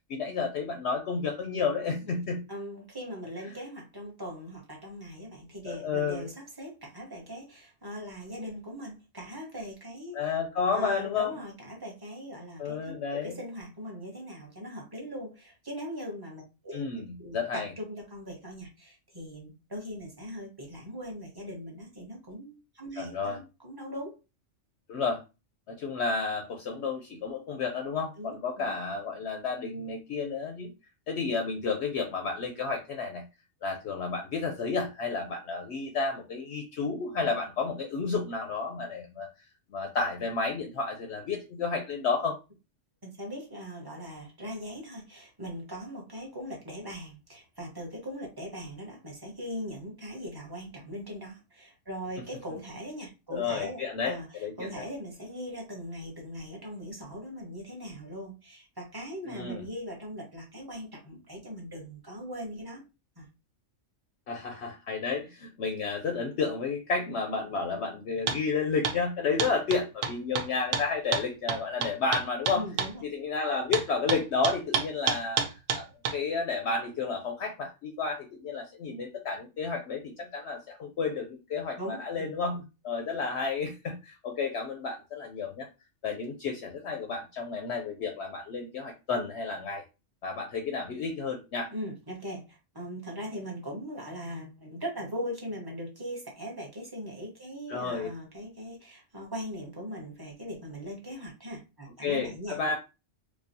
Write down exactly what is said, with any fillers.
Vì nãy giờ thấy bạn nói công việc hơi nhiều đấy. Ừm, khi mà mình lên kế hoạch trong tuần hoặc là trong ngày á bạn, thì Ờ, đều mình đều ờ. sắp xếp cả về cái, ờ, là gia đình của mình, cả về cái À, có ờ, mà, đúng đúng không? rồi, cả về cái, gọi là, cái Ừ, cái cái đấy. sinh hoạt của mình như thế nào cho nó hợp lý luôn. Chứ nếu như mà mình chỉ, Ừm, ừm, rất tập hay. trung cho công việc thôi nha, thì đôi khi mình sẽ hơi bị lãng quên về gia đình mình á, thì nó cũng hông Chuẩn hay, rồi. đâu cũng đâu đúng. Đúng rồi. Nói chung là cuộc sống đâu chỉ có mỗi công việc đâu, đúng không? Đúng Còn có rồi. cả, gọi là, gia đình này kia nữa chứ. Thế thì, à, bình thường cái việc mà bạn lên kế hoạch thế này này, là thường là bạn viết ra giấy à? Hay là bạn, ờ, ghi ra một cái ghi chú? Hay là bạn có một cái ứng dụng nào đó mà để mà mà tải về máy điện thoại rồi là viết cái kế hoạch lên đó không? Mình sẽ viết, ờ, gọi là, ra giấy thôi. Mình có một cái cuốn lịch để bàn, và từ cái cuốn lịch để bàn đó đó, mình sẽ ghi những cái gì là quan trọng lên trên đó. Rồi cái cụ thể á nha, cụ thể Rồi, tiện đấy, ờ, cái đấy cụ tiện thể đấy. thì mình sẽ ghi ra từng ngày, từng ngày ở trong quyển sổ đó mình như thế nào luôn. Và cái mà mình Ừm. ghi vào trong lịch là cái quan trọng để cho mình đừng có quên cái đó. À. Hay đấy. Mình, à, rất ấn tượng với cái cách mà bạn bảo là bạn, ờ, ghi lên lịch nhá, cái đấy rất là tiện, bởi vì nhiều nhà người ta hay để lịch, à, gọi là, để bàn mà, đúng không? Ừm, đúng rồi. Thì thành ra là viết vào cái lịch đó thì tự nhiên là, à, cái để bàn thì thường là ở phòng khách mà, đi qua thì tự nhiên là sẽ nhìn thấy tất cả những kế hoạch đấy thì chắc chắn là sẽ không quên được những kế hoạch mà Đúng, đã ừm, lên, đúng không? ừm. Rồi, rất là hay. Ô kê, cảm ơn bạn rất là nhiều nhá, về những chia sẻ rất hay của bạn trong ngày hôm nay về việc là bạn lên kế hoạch tuần hay là ngày, và bạn thấy cái nào hữu ích hơn nha. Ừm, ô kê. Ừm, thật ra thì mình cũng, gọi là, rất là vui khi mà mình được chia sẻ về cái suy nghĩ, cái, ờ, Rồi. cái cái, ờ, quan niệm của mình về cái việc mà mình lên kế hoạch ha. Rồi, Ô cảm ơn bạn kê, bye nha. bye.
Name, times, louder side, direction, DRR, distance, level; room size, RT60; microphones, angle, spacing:
voice 1, 0.1-2.4 5.6-6.3 10.1-11.4 12.6-13.3 16.7-17.7 23.0-23.4 24.9-25.2 25.7-30.7 31.1-33.2 33.6-39.3 39.7-42.4 53.3-54.9 59.3-59.6 64.3-72.7 73.0-75.5 75.7-85.7 86.0-89.8 90.2-91.7 97.7-98.1 102.0-102.8, left 4 dB, 65° left, 4 dB, 0.8 m, -31 dB
voice 2, 2.5-10.3 10.7-16.9 17.2-24.1 28.2-28.6 43.0-62.8 63.2-63.3 72.5-73.0 81.8-82.6 91.7-102.8, equal, 20° right, -2 dB, 1.1 m, -40 dB
sound 1, 68.3-68.4 68.8-69.0 69.4-72.9 73.7-76.2, right 6 dB, 85° right, 1.0 m, -29 dB
4.7 x 2.3 x 2.7 m, 0.28 s
omnidirectional pair, 1.3 m